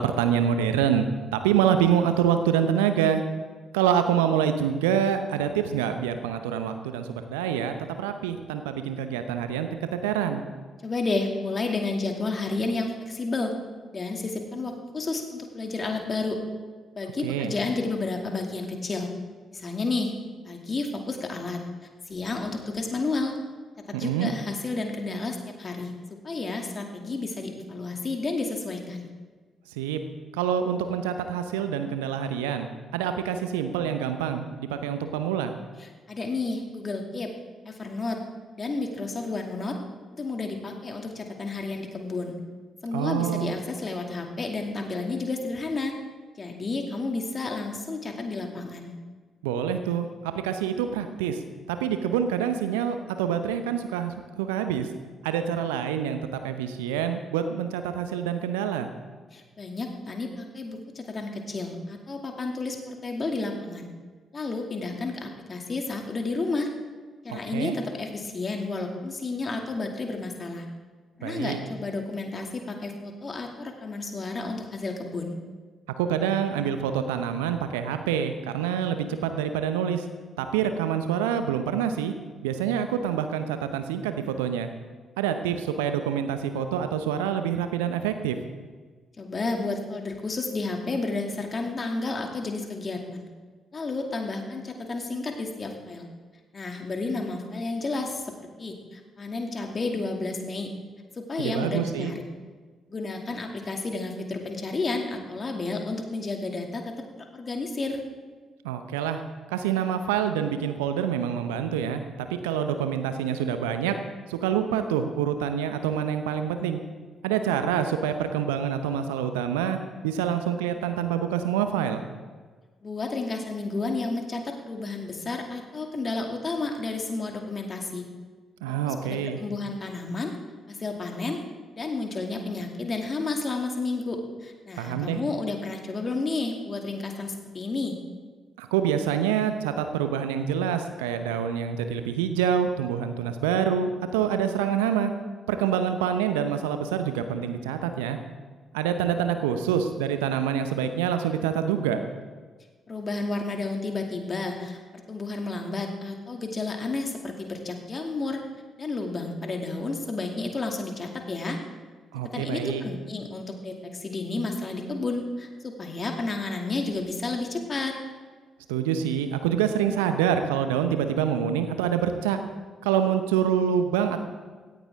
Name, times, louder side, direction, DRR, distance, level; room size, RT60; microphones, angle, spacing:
voice 1, 0.0-3.2 3.7-10.4 17.2-17.5 23.9-24.3 29.8-30.0 30.3-32.7 32.9-35.5 42.9-43.5 49.4-51.4 51.7-54.9 55.2-58.9 67.3-67.7 71.2-71.6 76.0-80.0 80.4-82.1 82.4-84.7 85.2-88.4 101.4-102.1 108.6-109.2 109.5-112.0 112.3-114.0 114.3-116.8 117.2-119.8 120.0-122.0 128.6-129.4 134.8-135.2 138.6-145.1 145.5-148.2 148.7-152.0 162.1-162.8 168.7-172.4 172.8-174.2, right 8 dB, 80° right, 9 dB, 0.8 m, -26 dB
voice 2, 10.8-13.5 13.9-16.4 16.9-19.1 19.5-20.1 20.4-21.7 22.1-23.3 23.9-29.1 35.8-37.3 37.7-38.2 38.6-39.8 40.2-42.4 42.8-45.9 46.4-48.9 59.3-63.9 64.3-66.7 67.2-70.7 71.2-75.3 89.2-93.3 93.7-96.1 96.5-100.7 101.2-102.2 102.9-108.0 122.8-128.1 128.7-130.3 130.7-131.4 131.7-138.0 152.9-158.4 158.8-161.6 162.2-167.9, left 3 dB, 40° left, 2 dB, 2.5 m, -31 dB
17.0 x 14.5 x 3.7 m, 1.4 s
figure-of-eight pair, 40°, 0 cm